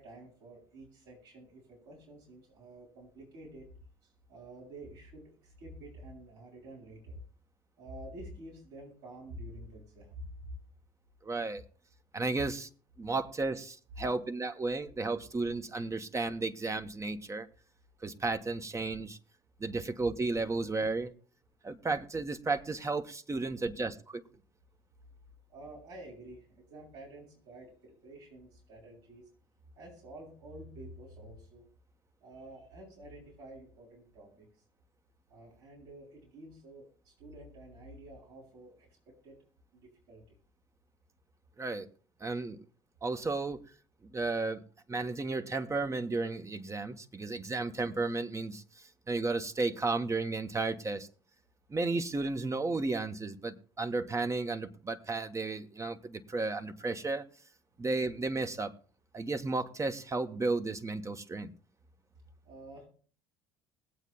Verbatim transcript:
time for each section. If a question seems uh, complicated, uh, they should skip it and uh, return later. Uh, this keeps them calm during the exam. Right. And I guess mock tests help in that way. They help students understand the exam's nature because patterns change, the difficulty levels vary. Uh, Practice, this practice helps students adjust quickly. Uh, I agree. Exam patterns guide preparation strategies and solve old papers also. Uh, helps identify important topics. Uh, and uh, it gives a student an idea of uh, expected difficulty. Right. And also uh, managing your temperament during the exams because exam temperament means you, know, you got to stay calm during the entire test. Many students know the answers, but under panic, under but pa- they you know they pre- under pressure, they they mess up. I guess mock tests help build this mental strength. Uh,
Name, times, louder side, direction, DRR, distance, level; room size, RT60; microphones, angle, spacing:
voice 1, 0.0-3.7 4.0-7.2 7.8-10.3 25.5-29.2 29.7-31.6 32.2-34.5 35.3-39.4 39.7-40.4 62.4-62.9, right 1 dB, 80° right, -4 dB, 6.8 m, -49 dB
voice 2, 11.2-11.6 12.1-12.7 13.0-17.5 18.0-19.2 19.6-21.1 21.6-24.2 41.6-41.9 42.2-42.6 43.0-43.6 44.0-44.6 44.9-48.6 49.1-51.1 51.7-57.2 57.8-58.7 59.1-61.5, right 3 dB, 20° right, 9 dB, 0.9 m, -33 dB
21.5 x 8.2 x 2.3 m, 0.42 s
hypercardioid pair, 60°, 13 cm